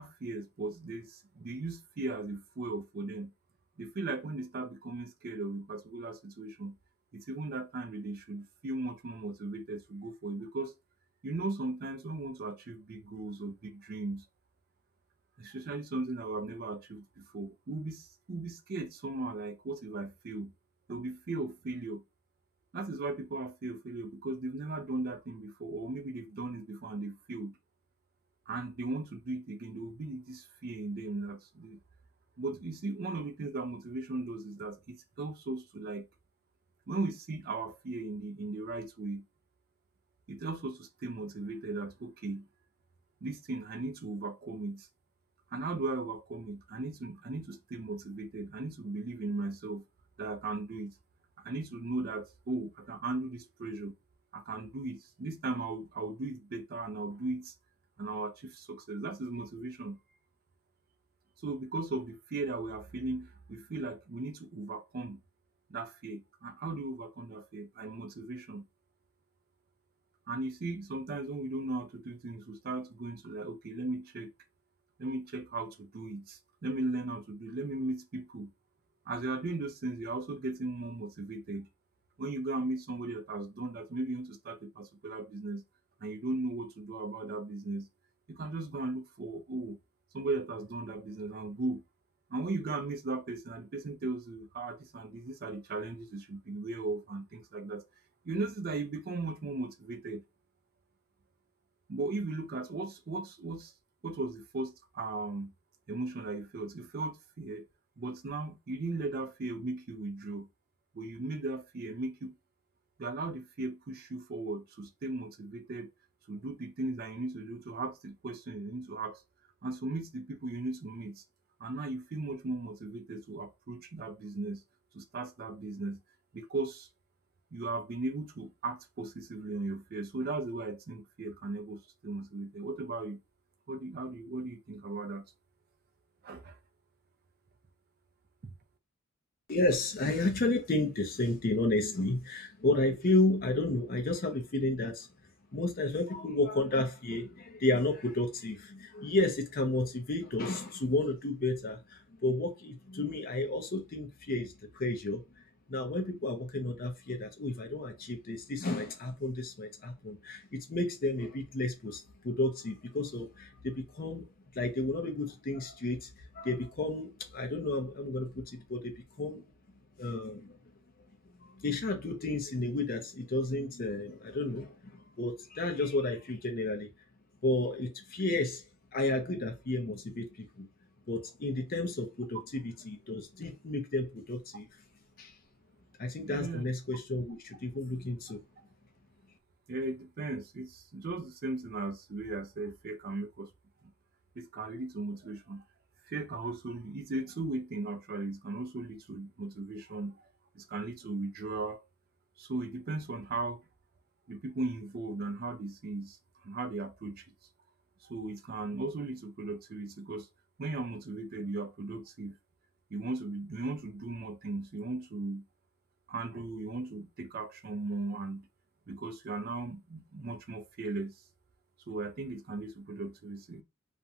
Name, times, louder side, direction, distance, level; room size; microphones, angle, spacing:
voice 1, 0.0-3.3 3.8-6.8 7.1-10.7 11.2-14.2 15.4-20.5 20.9-22.0 22.7-27.6 28.5-31.8 32.4-36.1 36.9-39.3 40.3-42.5 43.2-44.9 45.5-49.8 50.2-50.9 51.4-53.9 54.3-57.5 58.0-60.0 61.4-65.2 65.7-68.7 70.3-74.3 75.0-78.5 79.1-81.7 82.2-85.6 86.0-87.9 88.3-89.8 90.1-91.8 92.3-97.8 98.2-100.2 101.9-103.7 104.0-105.5 105.9-107.7 108.0-110.5 110.9-112.4 113.0-115.9 116.3-119.2 119.6-121.2 121.6-124.6 124.9-126.0 126.3-126.9 127.5-133.2 133.7-135.3 136.2-136.6 138.4-138.5 186.2-186.7 189.7-193.5 194.4-195.6 196.1-200.2 200.5-201.8 202.4-203.6 204.3-207.3 208.0-210.3 210.6-212.4 212.9-215.5 216.1-218.5 218.9-221.1 221.9-223.6, right 2 dB, 45° right, 0.4 m, -37 dB
voice 2, 139.5-145.1 145.5-155.2 155.7-164.3 164.5-166.1 166.3-169.5 170.0-170.5 171.5-176.9 177.4-178.6 178.9-180.7 181.1-184.7 185.2-185.3 186.0-188.4, left 2 dB, 45° left, 0.5 m, -32 dB
2.4 x 2.1 x 2.7 m
head